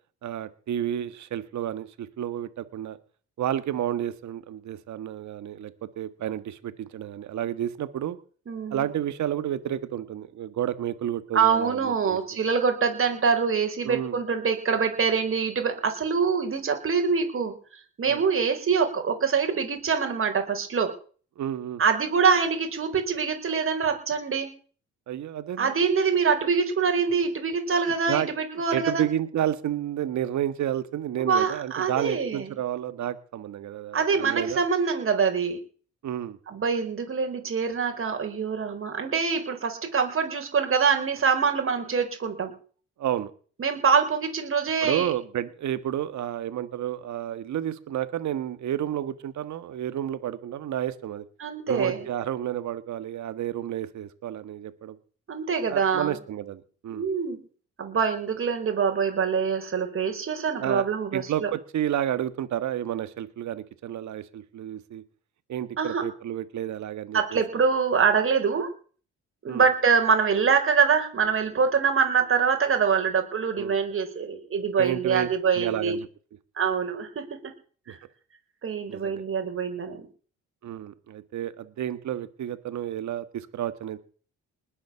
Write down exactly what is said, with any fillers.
ఆహ్, టీవీ షెల్ఫ్‌లో గాని, షెల్ఫ్‌లో పెట్టకుండా వాల్‌కి మౌంట్ చేస్తున్ చేశాను గాని, లేకపోతే పైన డిష్ పెట్టించడం గాని, అలాగే చేసినప్పుడు హ్మ్. అలాంటి విషయాల్లో కూడా వ్యతిరేకత ఉంటుంది. గోడకు మేకులు కొట్టొద్దు అవును. అలాగని చెప్పేసి. చీలలు కొట్టొద్దంటారు. ఏసీ హ్మ్. పెట్టుకుంటుంటే ఇక్కడ పెట్టారేంటి? ఇటు పె అసలు ఇది చెప్పలేదు మీకు. హ్మ్. మేము ఏసీ ఒక ఒక సైడ్ బిగిచ్చామనమాట ఫస్ట్‌లో. హ్మ్. హ్మ్. అది గూడా ఆయనకి చూపిచ్చి బిగించలేదని రచ్చండి. అయ్యో! అదెందుకు? అదేందిది మీరు అటు బిగించుకున్నారేంది? ఇటు బిగించాలి గదా! నాకు ఇటు పెట్టుకోవాలి ఎటు గదా! బిగించాల్సింది నిర్ణయించాల్సింది నేను వా గదా! అంటే అదే. గాలి ఎటు నుంచి రావాలో నాకు సంబంధం గదా! అది అది అది మనకి లేదా? సంబంధం గదా! అది. హ్మ్. అబ్బా! ఎందుకులెండి చేరినాక అయ్యో రామా! అంటే ఇప్పుడు ఫస్ట్ కంఫర్ట్ జూసుకొని కదా! అన్ని సామాన్లు మనం చేర్చుకుంటాం. అవును. మేము పాలు పొంగిచ్చిన రోజే ఇప్పుడు బెడ్ ఇప్పుడు ఆహ్, ఏమంటారు ఆహ్, ఇల్లు తీసుకున్నాక నేను ఏ రూమ్‌లో కూర్చుంటానో, ఏ రూమ్‌లో పడుకుంటానో నా ఇష్టం అది. అంతే. నువ్వొచ్చి ఆ రూమ్‌లోనే పడుకోవాలి, అదే రూమ్‌లో ఏసి ఏసుకోవాలని చెప్పడం అంతే ఆహ్, గదా! మన ఇష్టం గదా! అది. హ్మ్. హ్మ్. అబ్బా! ఎందుకులెండి బాబోయ్! భలే అసలు ఫేస్ చేశాను ఆ! ప్రాబ్లమ్ ఫస్ట్‌లో. ఇంట్లోకొచ్చి ఇలాగ అడుగుతుంటారా? ఏమన్నా షెల్ఫ్‌లు గాని, కిచెన్‌లో అలాగే షెల్ఫ్‌లు చూసి, ఏంటి ఇక్కడ అహా! పేపర్‌లు పెట్టలేదు అలాగని జెప్పేసి? అట్లెప్పుడూ అడగలేదు. హ్మ్. బట్ మనం ఎళ్ళాక గదా! మనం వెళ్ళిపోతున్నాం అన్న తర్వాత గదా! వాళ్ళు డబ్బులు హ్మ్. డిమాండ్ జేసేది. ఇది పెయింట్ పోయింది, అది వేయించండి పోయింది. అలాగని జెప్పేసి. అవును. పెయింట్ నిజంగా. పోయింది, అది పోయిందని. హ్మ్. అయితే అద్దె ఇంట్లో వ్యక్తిగతను ఎలా తీసుకురావచ్చనేది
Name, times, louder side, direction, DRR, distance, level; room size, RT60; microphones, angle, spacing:
voice 1, 0.2-3.0 3.4-8.2 8.7-12.2 13.8-14.2 18.0-18.2 21.4-21.8 25.1-25.7 28.1-28.3 28.7-34.6 36.0-36.4 43.0-43.3 44.8-51.2 51.7-55.0 55.7-57.1 60.6-60.9 61.1-65.0 65.5-67.4 69.5-69.6 73.6-73.8 74.8-75.3 75.5-76.1 77.9-78.0 78.9-79.2 80.6-84.0, right 11 dB, 70° right, 13 dB, 1.7 m, -31 dB
voice 2, 8.5-8.8 11.3-17.5 18.0-20.9 21.8-24.5 25.6-29.0 31.2-32.5 33.9-35.6 36.5-42.5 43.6-45.1 51.4-52.0 55.3-56.2 56.9-57.4 57.8-61.5 65.8-66.0 67.1-68.7 69.4-76.0 76.6-77.2 77.9-78.0 78.6-80.1, right 6 dB, 45° right, 5 dB, 4.8 m, -24 dB
20.0 x 7.5 x 7.1 m, 0.43 s
cardioid pair, 90°, 30 cm